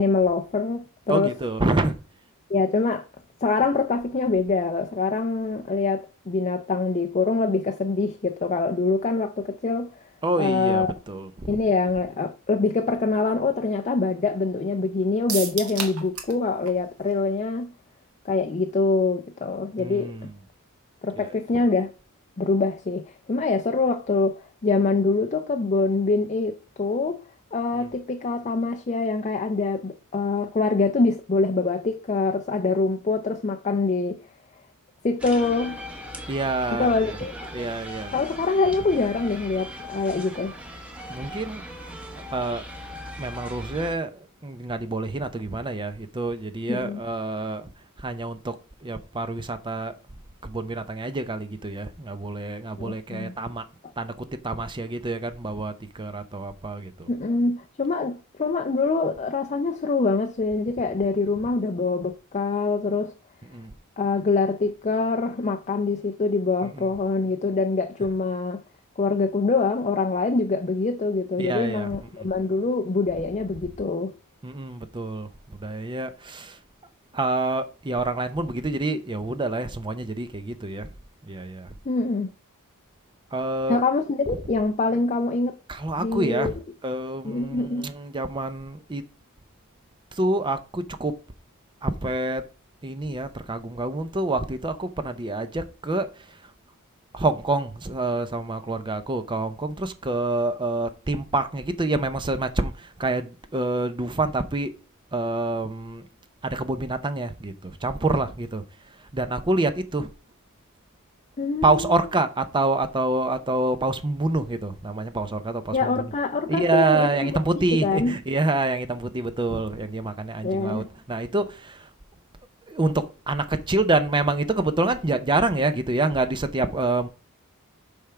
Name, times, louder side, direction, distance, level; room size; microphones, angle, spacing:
voice 1, 0.0-1.3 2.5-3.0 3.4-9.9 10.4-10.9 11.5-17.7 18.2-20.3 21.0-21.9 22.4-24.3 24.6-27.2 27.5-34.2 35.0-35.8 36.7-37.3 38.1-40.5 46.7-47.0 52.8-53.3 57.1-63.1 64.0-68.6 69.0-74.1 81.9-82.3 83.7-85.6 86.0-86.5 87.2-87.9 111.4-112.0 115.7-117.4 117.7-118.2 120.4-120.9, left 3 dB, 30° left, 0.5 m, -24 dB
voice 2, 1.1-1.9 10.2-11.6 19.8-20.3 21.2-21.3 36.3-37.0 37.5-38.1 41.1-41.6 42.1-42.6 43.2-47.7 48.0-48.6 48.8-49.9 50.4-53.7 54.0-54.1 54.4-57.1 63.5-63.7 66.6-66.9 71.4-71.9 72.2-72.3 74.4-76.6 77.1-80.9 81.3-81.7 83.3-83.8 85.7-86.5 86.8-89.1 90.1-91.1 91.8-92.4 92.8-96.4 97.1-104.7 105.1-106.1 106.4-108.6 109.1-110.1 111.6-116.1 116.5-121.9 122.7-127.1, right 2 dB, 20° right, 0.6 m, -27 dB
sound 1, 15.3-16.4 16.7-16.8 17.1-17.2, right 6 dB, 70° right, 1.6 m, -30 dB
sound 2, 35.2-44.0, equal, 5° right, 1.1 m, -39 dB
8.0 x 3.6 x 5.7 m
head